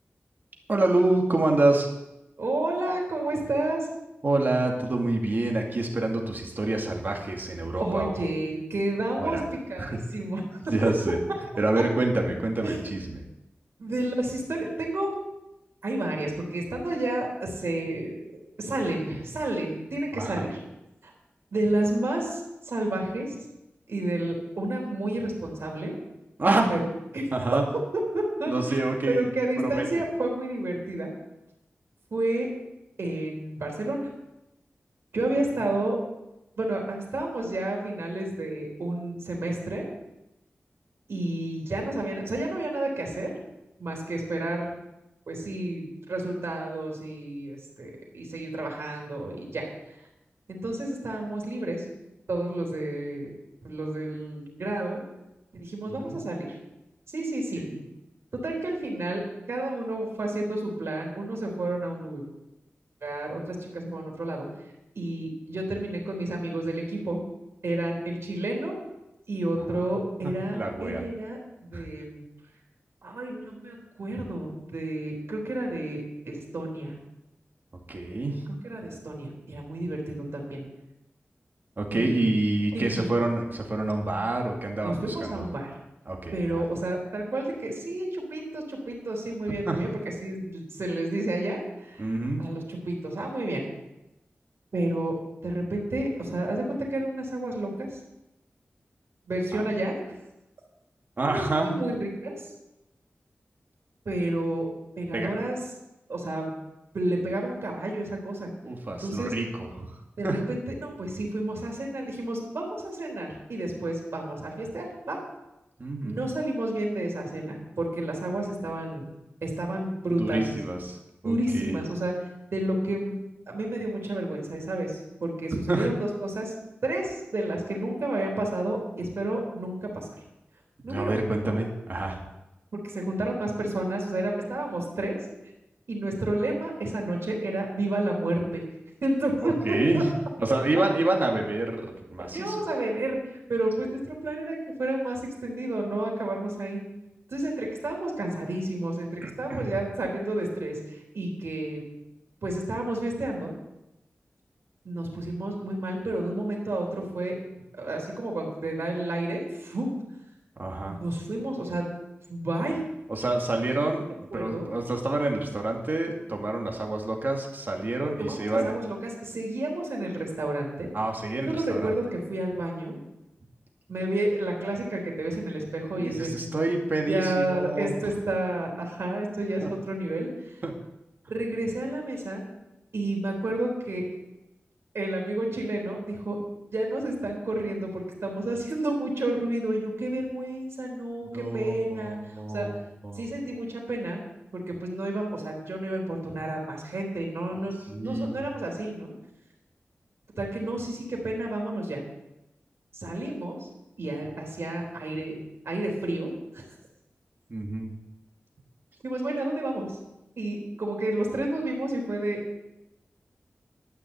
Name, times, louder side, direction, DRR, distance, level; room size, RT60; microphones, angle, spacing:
voice 1, 0.7-1.9 4.2-8.3 9.2-9.4 9.8-10.0 10.7-11.2 11.6-13.2 20.1-20.5 26.4-26.7 27.3-27.6 28.5-29.3 29.6-29.9 55.9-56.2 57.6-57.8 69.7-69.8 70.2-71.0 71.7-71.9 77.9-78.4 81.8-85.4 86.1-86.7 89.5-89.8 92.0-92.4 99.5-99.7 101.2-101.8 105.1-105.4 108.6-110.0 110.2-110.4 115.8-116.3 120.2-121.0 121.2-121.8 125.5-125.9 130.9-132.2 139.4-140.1 140.4-142.6 143.8-143.9 149.2-149.7 160.6-161.0 163.1-164.0 164.3-168.7 170.9-171.9 176.0-178.1 179.6-179.7 180.6-180.7 191.3-192.7 193.0-193.2 197.9-198.4 207.5-208.0, right 2 dB, 50° right, 1 dB, 2.3 m, -27 dB
voice 2, 2.4-3.9 7.8-10.7 11.7-11.8 12.6-13.0 13.8-15.1 15.8-20.6 21.0-21.1 21.5-23.3 23.9-26.0 26.7-26.8 27.1-27.3 28.1-28.8 29.1-31.1 32.1-32.5 33.0-34.1 35.1-36.0 36.6-39.9 41.1-43.3 43.8-44.7 45.3-49.7 50.5-51.8 52.3-53.3 53.6-55.0 55.5-56.6 57.1-57.6 58.4-59.2 59.5-62.2 63.0-64.5 65.0-67.2 67.6-68.8 69.3-70.6 70.8-72.3 73.0-77.0 78.6-80.6 81.9-82.3 82.7-83.1 84.8-85.7 86.3-89.9 90.2-92.1 92.4-93.7 94.7-95.2 95.4-98.0 99.3-99.9 101.3-102.4 104.1-104.7 105.0-105.6 106.1-106.6 106.9-108.5 109.0-109.3 110.2-115.2 116.0-119.1 119.4-120.5 121.2-122.1 122.5-123.1 123.5-126.5 126.8-130.1 130.8-131.6 132.8-135.2 135.9-138.6 139.0-140.0 142.3-143.2 143.5-146.8 147.3-151.8 152.4-153.5 154.8-157.3 157.8-159.9 160.9-161.8 162.3-162.8 164.3-164.7 168.2-169.0 169.2-170.9 171.5-173.0 173.9-176.6 177.1-180.3 181.3-182.4 182.9-184.0 184.9-186.4 186.7-192.2 192.5-192.7 193.1-194.2 194.5-197.7 198.0-199.1 200.4-202.0 202.9-203.7 204.0-205.4 205.6-206.6 209.0-210.0 210.4-212.4, right 1 dB, 80° right, 0 dB, 3.7 m, -30 dB
12.5 x 6.1 x 8.2 m, 0.94 s
wide cardioid pair, 85°, 4 cm